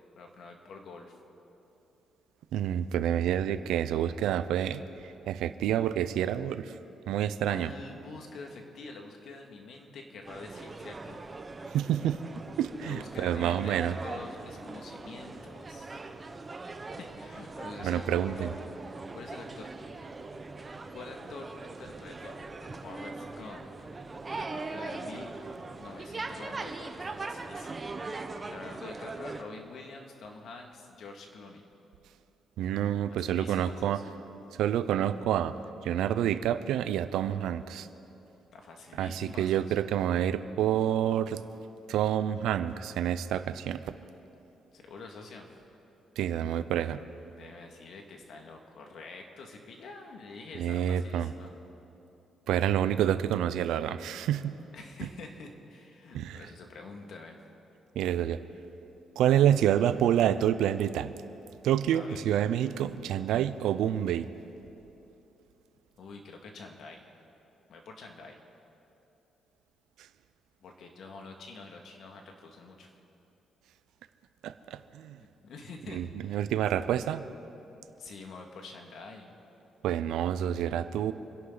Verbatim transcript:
pero al final por golf. Mm, pues debería decir que su búsqueda fue efectiva porque si era Wolf. Muy extraño. Ah, búsqueda efectiva, la búsqueda de mi mente querrá decir, ¿cierto? La búsqueda Pues más o de, menos. de, de ese conocimiento. Me gusta ese Bueno, actor. pregunten. ¿Cuál es el actor? ¿Cuál actor interpreta a Forrest Gump en Eh, es- dos mil mi novecientos piaceva noventa? lì, però guarda quanto è Leonardo bella. DiCaprio, Robin Williams, Tom Hanks, George Clooney. No, pues solo Facilísima conozco a, entonces. solo conozco a Leonardo DiCaprio y a Tom Hanks. Está Así facilísima, que yo socio. creo que me voy a ir por Tom Hanks en esta ocasión. ¿Seguro, socio? Sí, me voy por esa. Debe decirle que está en lo correcto. Si pilla, le dije, estaba Epa. facilísima. Pues eran los únicos dos que conocía, la verdad. Pero si se pregúnteme. Mire, socio. ¿Cuál es la ciudad más poblada de todo el planeta? ¿Tokio, A ver. Ciudad de México, Shanghái o Bombay? Uy, creo que Shanghái. Voy por Shanghái. Porque ellos son los chinos y los chinos reproducen mucho. Mi última respuesta. Sí, me voy por Shanghái. Pues no, socio, era tú.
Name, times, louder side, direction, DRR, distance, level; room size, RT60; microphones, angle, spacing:
voice 1, 0.2-1.2 7.3-11.2 12.8-16.0 16.9-18.5 19.1-19.7 20.9-23.9 24.3-25.3 25.8-27.9 28.5-31.6 33.1-34.2 38.5-39.8 44.7-45.5 47.4-51.5 54.7-57.4 61.9-62.2 66.0-67.0 67.7-68.4 70.6-73.0 75.4-76.5 78.0-79.3, left 3 dB, 65° left, 2 dB, 2.1 m, -46 dB
voice 2, 2.5-4.8 5.3-6.7 7.1-7.7 11.7-12.2 12.6-14.0 17.8-18.5 32.6-34.0 34.6-35.6 35.8-37.9 39.0-41.4 41.9-43.8 46.2-47.0 50.6-51.3 52.5-54.6 56.1-56.4 58.0-58.4 59.2-61.1 61.6-64.3 74.4-75.2 75.9-77.2 79.8-81.1, right 10 dB, 85° right, 12 dB, 0.6 m, -28 dB
sound 1, 10.2-29.4, right 3 dB, 30° right, 1.3 m, -41 dB
28.0 x 11.0 x 4.1 m, 3.0 s
cardioid pair, 90°, 0 cm